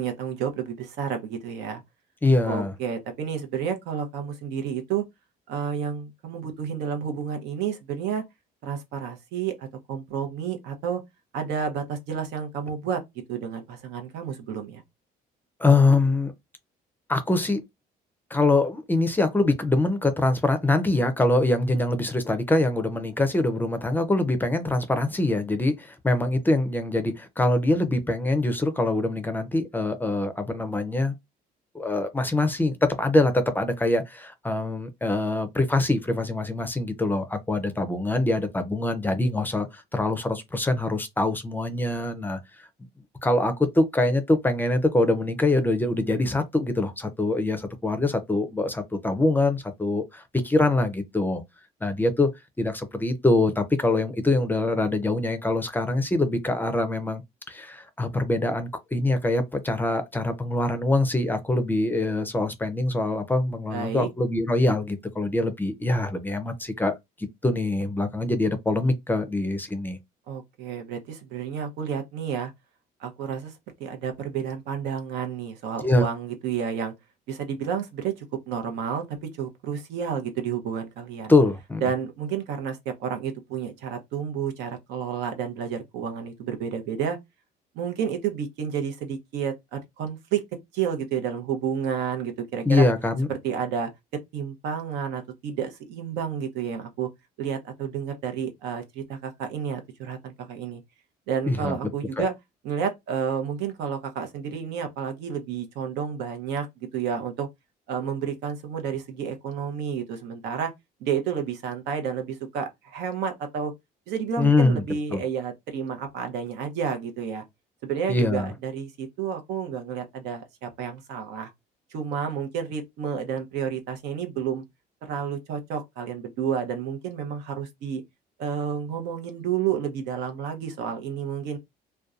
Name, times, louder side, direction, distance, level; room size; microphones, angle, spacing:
voice 1, 0.0-1.8 2.4-5.0 5.5-8.2 8.6-11.0 11.3-13.0 13.3-14.8 63.7-64.1 70.3-72.5 73.0-76.9 77.3-81.3 81.8-87.2 87.7-90.4 90.7-92.9 93.3-97.1 97.4-100.8 101.3-102.3 102.6-106.7 106.9-107.5 107.9-110.7 111.0-113.7 114.1-117.4 117.8-121.5 121.9-124.6 125.0-128.0 128.4-131.6, right 7 dB, 85° right, 0.7 m, -30 dB
voice 2, 2.2-2.7 15.6-16.3 17.1-17.6 18.3-31.1 31.7-42.4 43.2-51.4 51.8-52.3 52.6-57.2 57.5-66.9 67.4-70.0 75.8-76.1 81.3-81.8 92.7-93.3 101.5-101.8 102.2-102.3 114.4-114.8 115.1-115.2 118.1-118.5, left 2 dB, 10° left, 0.4 m, -24 dB
2.6 x 2.2 x 2.4 m
cardioid pair, 110°, 17 cm